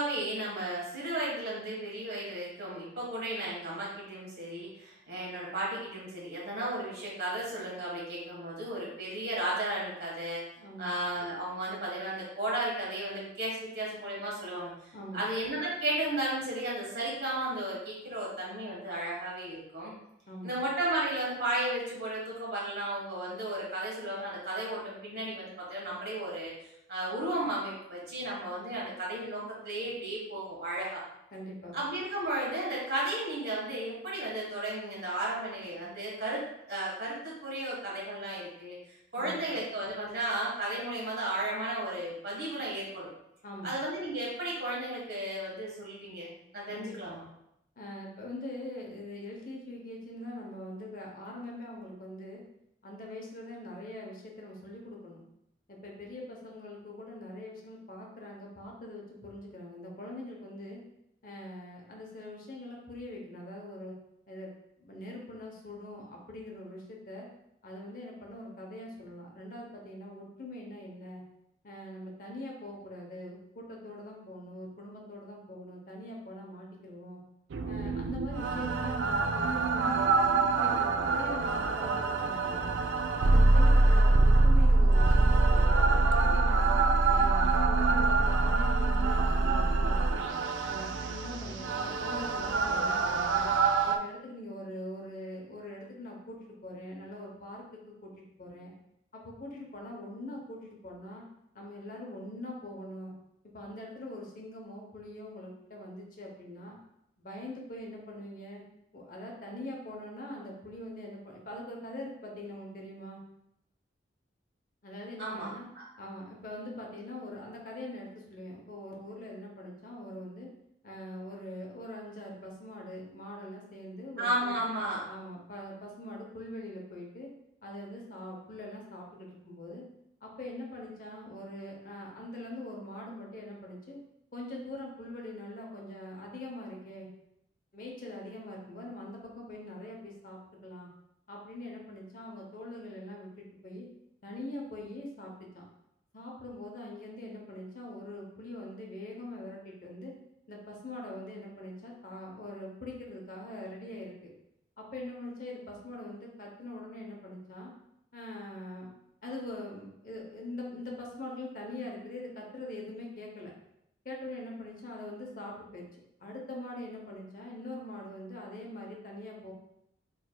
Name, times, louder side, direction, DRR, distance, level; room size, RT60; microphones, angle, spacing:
voice 1, 0.0-10.4 10.8-19.9 20.4-26.5 26.9-31.0 31.7-36.4 36.7-38.8 39.1-43.1 43.6-47.2 115.2-115.5 115.7-115.8 124.2-125.0, right 1 dB, 60° right, -5 dB, 1.4 m, -34 dB
voice 2, 10.6-10.9 14.9-15.2 20.3-20.6 31.3-31.8 39.2-39.6 43.4-43.7 46.7-47.1 47.8-52.4 52.8-55.2 55.7-60.8 61.2-64.0 64.3-64.5 64.8-67.3 67.6-71.2 71.6-77.2 77.7-82.8 83.2-86.7 87.1-90.2 90.6-93.5 93.8-97.6 98.0-98.1 98.4-98.7 99.1-101.3 101.5-103.1 103.5-106.8 107.2-108.6 108.9-113.2 114.8-115.7 116.0-120.5 120.8-124.6 125.1-127.3 127.6-129.8 130.2-134.0 134.3-137.1 137.7-140.9 141.3-143.9 144.2-145.7 146.1-150.1 150.5-154.3 154.8-157.7 158.1-158.9 159.2-163.5 164.0-165.8 166.2-169.5, left 1 dB, 45° left, -1 dB, 0.7 m, -43 dB
sound 1, 77.5-94.0, right 3 dB, 90° right, 0.3 m, -25 dB
4.6 x 3.1 x 2.2 m, 0.79 s
head